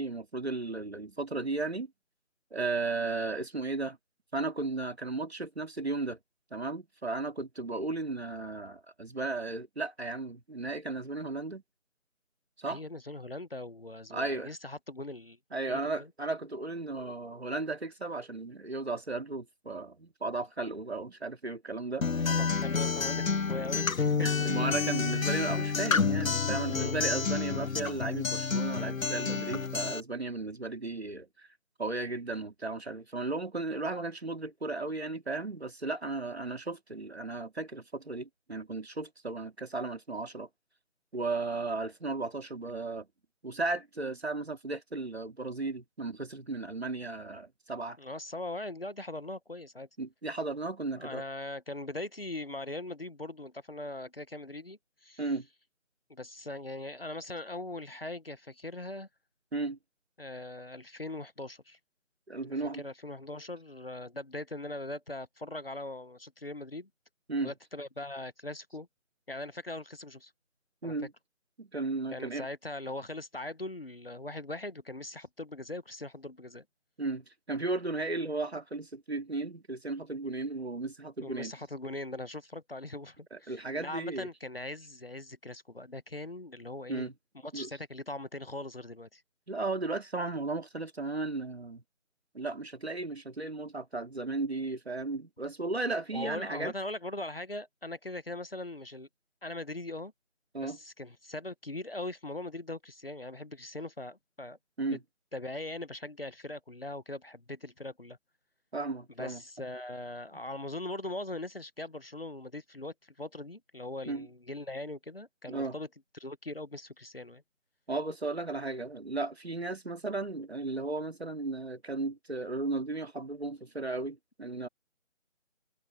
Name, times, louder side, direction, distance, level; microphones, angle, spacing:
voice 1, 0.0-1.9 2.5-4.0 4.3-6.2 6.5-11.6 12.6-12.8 14.1-14.5 15.5-22.4 24.2-31.5 31.8-40.5 41.1-43.1 43.4-48.0 50.0-51.2 55.2-55.5 59.5-59.8 62.3-62.8 67.3-67.5 70.8-71.1 71.6-72.5 77.0-81.5 83.3-84.3 86.9-87.1 87.5-87.7 89.5-91.8 92.3-96.7 100.5-100.8 104.8-105.0 108.7-109.4 114.1-114.3 115.5-115.7 117.9-124.7, right 3 dB, 50° right, 2.3 m, -35 dB
voice 2, 12.7-15.4 15.7-16.1 22.2-24.5 26.7-27.0 48.0-49.9 50.9-55.3 56.1-59.1 60.2-61.8 62.4-66.9 67.4-68.9 69.3-70.3 70.8-70.9 72.1-76.6 81.2-87.1 87.4-89.2 96.1-99.1 99.4-100.1 100.6-104.6 105.3-108.2 109.2-115.9 116.1-117.4, left 2 dB, 45° left, 1.1 m, -41 dB
Acoustic guitar, 22.0-30.0, left 5 dB, 80° left, 0.9 m, -29 dB
figure-of-eight pair, 175°, 40 cm